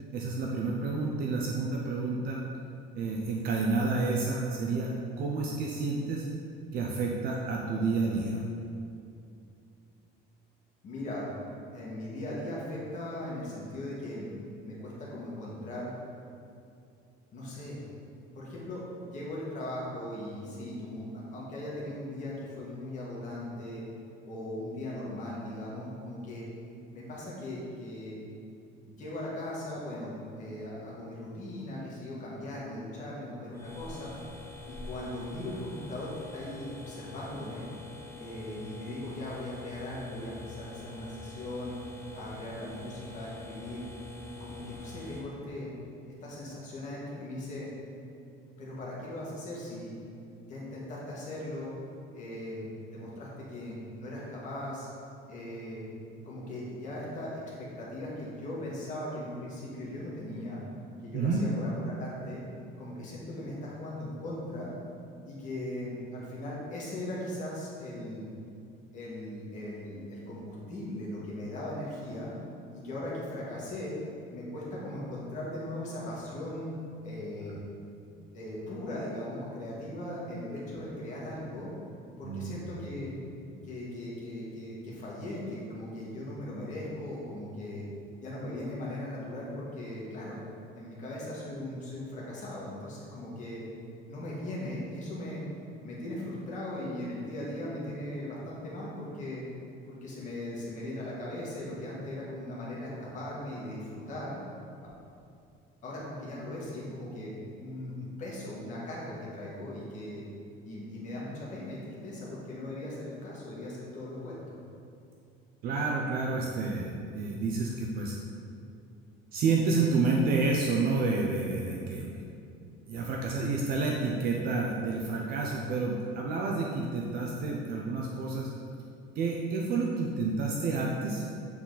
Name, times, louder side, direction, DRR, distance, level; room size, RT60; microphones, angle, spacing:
voice 1, 0.1-2.4 2.9-6.3 6.7-8.4 61.1-61.4 82.2-82.8 115.6-118.2 119.3-122.2 122.9-128.5 129.2-131.2, right 3 dB, 45° right, -1 dB, 0.6 m, -29 dB
voice 2, 10.8-11.3 11.7-14.3 14.6-15.9 17.3-17.8 18.3-23.8 24.3-26.5 26.9-28.2 28.9-34.1 34.7-37.7 38.2-41.7 42.1-43.9 44.4-45.7 46.2-47.7 48.6-49.9 50.5-51.7 52.1-54.9 55.3-55.8 56.2-60.6 61.0-62.4 62.8-64.7 65.3-68.3 68.9-72.3 72.7-74.0 74.3-76.7 77.0-77.6 78.3-81.7 82.2-83.1 83.6-87.8 88.2-90.4 90.7-93.6 94.1-95.4 95.8-99.4 99.9-104.4 105.8-107.3 107.6-110.2 110.6-114.6, left 1 dB, 40° left, -6 dB, 1.7 m, -39 dB
sound 1, 33.5-45.2, left 3 dB, 15° left, 0.6 m, -46 dB
8.5 x 4.1 x 3.9 m, 2.5 s
cardioid pair, 170°, 20 cm